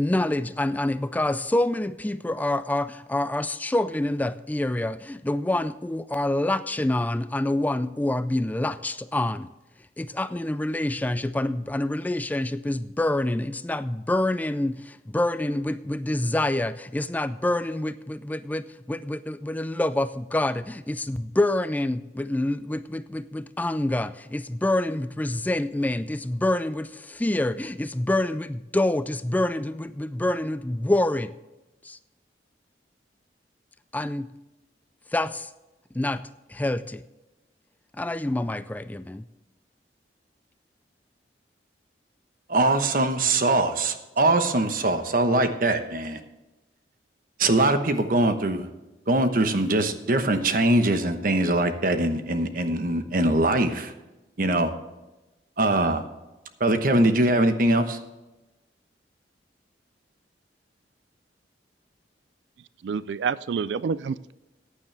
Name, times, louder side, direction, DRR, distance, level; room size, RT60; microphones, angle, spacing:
voice 1, 0.0-9.5 10.0-31.3 31.8-32.0 33.9-34.3 35.1-35.5 35.9-36.2 36.5-37.0 38.0-39.3, left 1 dB, 10° left, 13 dB, 0.3 m, -27 dB
voice 2, 42.5-46.2 47.4-48.7 49.1-53.9 54.4-54.7 55.6-56.0 56.6-58.0, right 2 dB, 50° right, 8 dB, 1.1 m, -22 dB
voice 3, 62.8-64.3, right 6 dB, 90° right, 17 dB, 0.4 m, -28 dB
15.0 x 9.6 x 3.3 m, 1.0 s
head